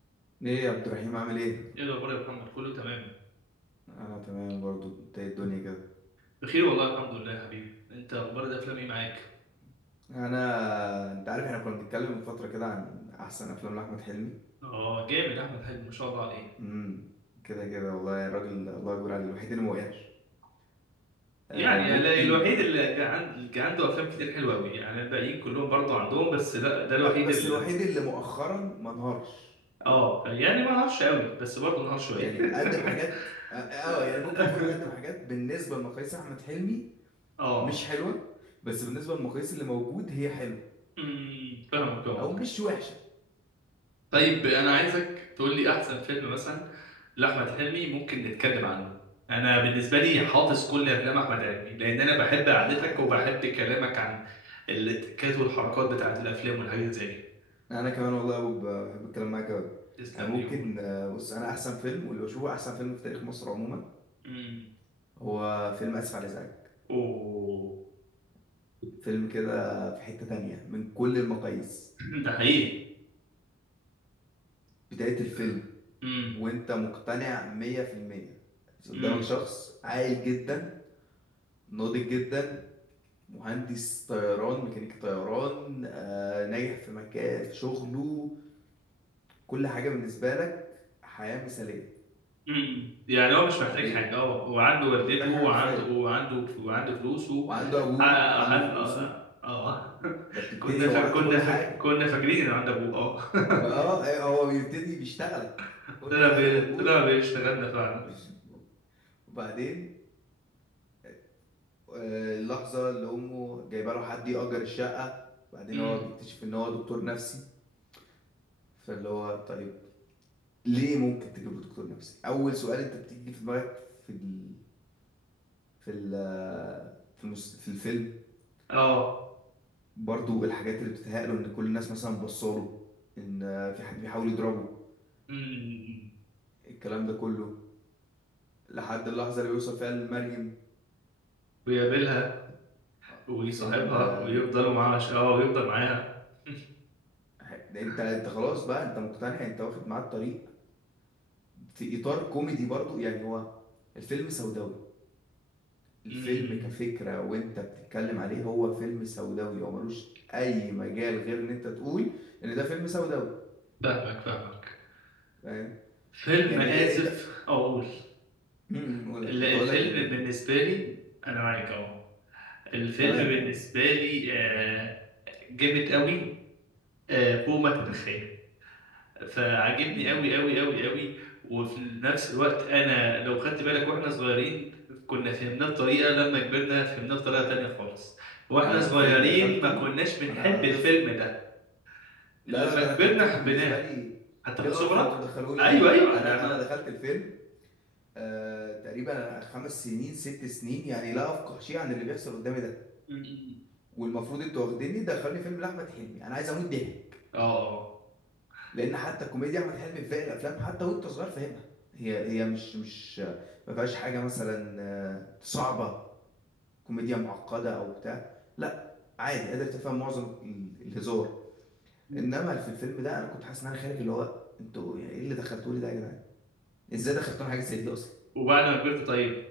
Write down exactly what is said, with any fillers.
ايه يا عبد الرحيم عامل ايه؟ ايه الاخبار يا محمد؟ كله تمام. انا تمام برضو، انت ايه الدنيا كده؟ بخير والله، الحمد لله يا حبيبي. انت اخبار الافلام ايه معاك؟ انا انت عارف احنا كنا بنتكلم من فتره كده عن احسن افلام لاحمد حلمي. اه جامد احمد حلمي، ما شاء الله عليه. امم كده كده والله الراجل الله اكبر عليه، الوحيد اللي ما وقعش. آه يعني لا، الوحيد ممكن. اللي كان عند- اللي كان عنده افلام كتير حلوه قوي، يعني الباقيين كلهم برضه عندهم، بس لا ده لا الوحيد بس اللي الوحيد اللي مؤخرا ما انهارش. اه يعني ما نهارش قوي، بس برضه نهار شويه. يعني قدم حاجات اه آه، يعني ممكن تقول قدم حاجات بالنسبه لمقاييس احمد حلمي اه. مش حلوه، بس بالنسبه للمقاييس اللي موجود هي حلوه أمم، فاهمك او اه. مش وحشه. طيب انا عايزك تقول لي احسن فيلم مثلا لاحمد حلمي ممكن نتكلم عنه. انا بالنسبه لي حافظ كل افلام احمد حلمي، لان انا بحب قعدتك وبحب كلامك عن الاتكات والحركات بتاعت الافلام والحاجات زي دي. انا كمان والله بحب الكلام معاك قوي. انا تسلم لي قول. ممكن آه، بص، انا احسن فيلم واللي بشوفه احسن فيلم في تاريخ مصر عموما امم. هو فيلم اسف على الازعاج. اوه. فيلم كده في حتة تانية من كل المقاييس. ده حقيقي. بداية الفيلم امم. وانت مقتنع مية في المية قدامك امم. شخص عاقل جدا، ناضج جدا، مهندس طيران، ميكانيكي طيران، آه، ناجح في مكان في شغله، كل حاجة بالنسبة لك حياة مثالية. امم. يعني هو مش محتاج حاجه، طبيعي، اه هو عنده مش محتاج والدته حاجة وعنده حرفيا، وعنده وعنده فلوسه. وعنده اه. أبوه وعنده فلوسه. اه. آه. ده كنا بتبتدي هو فا... عنده كنا كل فا... حاجة. كنا فاكرين انه عنده ابوه اه. اه إيه، هو بيبتدي بيشتغلك، كل طلع حاجة بي... طلع موجود. بيشتغلنا فعلا. وبعدين آه، اللحظة اللي أمه جايبة له حد يأجر الشقة، بعدين هو امم. بيكتشف إن هو دكتور نفسي. فاللي هو طيب، ليه ممكن تجيب له دكتور نفسي؟ أول سؤال أنت بتيجي في دماغك في ال... في ال... في, المس... في الفيلم. اه. برضو الحاجات اللي بتتهيأ له إن كل الناس مثلا بصاله، إن آه، في حد بيحاول يضربه، امم. الكلام ده كله لحد اللحظة اللي بيوصل فيها لمريم. ويقابلها فيلم ويصاحبها آه، ويفضلوا معاها ش- اه ويفضل معاها. ده انت انت خلاص بقى انت مقتنع، انت واخد معاه الطريق في اطار كوميدي برضو. يعني هو الفيلم سوداوي، الفيلم امم. كفكرة وانت بتتكلم عليه هو فيلم سوداوي، هو ملوش اي مجال غير ان انت تقول ان ده فيلم سوداوي. فاهمك فاهمك. فاهم؟ فيلم يعني انت آسف أقول. م- م- كنت لا، اقول لك الفيلم ان بالنسبة لي، أنا معاك أهو. الفيلم تمام قول. بالنسبة لي آه، جامد قوي، آه، فوق ما تتخيل. فعجبني م- قوي قوي قوي قوي. وفي نفس الوقت انا لو خدت بالك واحنا صغيرين كنا فهمناه بطريقه، لما كبرنا فهمناه بطريقه تانية خالص. واحنا انا الفيلم صغيرين ما دخلته كناش بنحب وانا طفل. الفيلم ده. لا لا، لما ده انا كبرنا دخلته بالنسبة حبيناه. لي حتى ايه من القرف اللي انتوا صغرك. دخلوه لي ايوه ده. ايوه انا انا انا ما. دخلت الفيلم آه تقريبا خمس سنين ست سنين، يعني لا افقه شيء عن اللي بيحصل قدامي ده. م- م- والمفروض انتوا واخديني دخلني فيلم لاحمد حلمي، انا عايز اموت ضحك. اه اه. لان حتى كوميديا احمد حلمي في باقي الافلام حتى وانت صغير فاهمها، هي هي مش مش ما فيهاش حاجه مثلا آه، صعبه، كوميديا معقده او بتاع، لا عادي قادر تفهم معظم ال- الهزار. انما في الفيلم ده انا كنت حاسس ان انا خارج، اللي هو انتوا يعني ايه اللي دخلتوا لي ده يا جدعان؟ ازاي دخلتونا حاجه زي دي اصلا؟ وبعد ما كبرت طيب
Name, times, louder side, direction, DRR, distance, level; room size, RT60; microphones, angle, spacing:
voice 1, 0.4-1.7 3.9-5.8 10.1-14.3 16.6-17.0 17.5-20.0 21.5-22.6 27.0-29.5 32.2-33.1 33.5-36.8 37.6-38.2 38.6-40.6 42.2-42.9 52.6-52.9 57.7-59.7 60.1-63.8 65.2-66.5 69.0-71.9 74.9-75.6 76.3-78.3 78.8-80.7 81.7-82.6 83.3-88.3 89.5-90.5 91.0-91.8 93.6-94.0 95.3-95.8 97.5-99.1 100.7-101.6 103.6-105.5 106.0-106.9 108.0-108.6 109.3-109.9 111.0-111.1 111.9-115.1 115.5-117.4 118.9-119.7 120.6-123.6 124.1-124.5 125.9-126.9 127.2-128.1 130.0-132.7 133.2-134.6 136.8-137.5 138.7-140.5 143.1-143.2 143.6-144.5 147.4-150.3 151.8-153.4 154.0-154.7 156.1-157.6 157.9-160.0 160.3-163.3 165.4-165.7 166.5-167.0 168.7-170.1 173.0-173.6 179.9-180.2 188.6-189.8 190.3-190.8 192.5-194.1 194.6-195.7 196.1-197.3 198.1-202.7 203.9-206.9 208.7-211.6 211.9-215.9 216.9-218.2 218.6-218.7 219.2-221.3 222.1-224.3 224.7-226.1 226.9-228.1, left 1 dB, 5° left, -6 dB, 2.3 m, -33 dB
voice 2, 1.8-3.1 6.4-9.1 14.6-16.4 21.5-27.6 29.8-32.7 33.1-33.4 33.9-34.7 37.4-37.7 41.0-42.2 44.1-48.9 49.3-57.1 60.2-60.6 64.2-64.6 66.9-67.7 72.0-72.7 76.0-76.3 78.9-79.2 92.5-97.5 98.0-99.2 99.4-101.5 101.8-103.6 105.6-105.7 106.1-108.1 115.7-116.0 128.7-129.0 135.3-136.1 141.7-142.3 143.0-146.0 146.5-146.6 147.8-148.0 156.1-156.7 163.8-164.4 166.1-167.0 167.5-168.0 169.3-170.9 171.2-172.0 172.3-174.9 175.5-176.3 177.1-178.2 178.6-178.7 179.3-184.7 185.1-191.3 191.9-192.0 192.5-193.7 194.6-195.0 195.6-196.6 203.1-203.5 207.3-207.8 208.5-208.7 222.1-222.2 228.4-229.3, right 1 dB, 75° right, -2 dB, 4.3 m, -27 dB
30.0 x 11.0 x 3.2 m, 0.78 s
head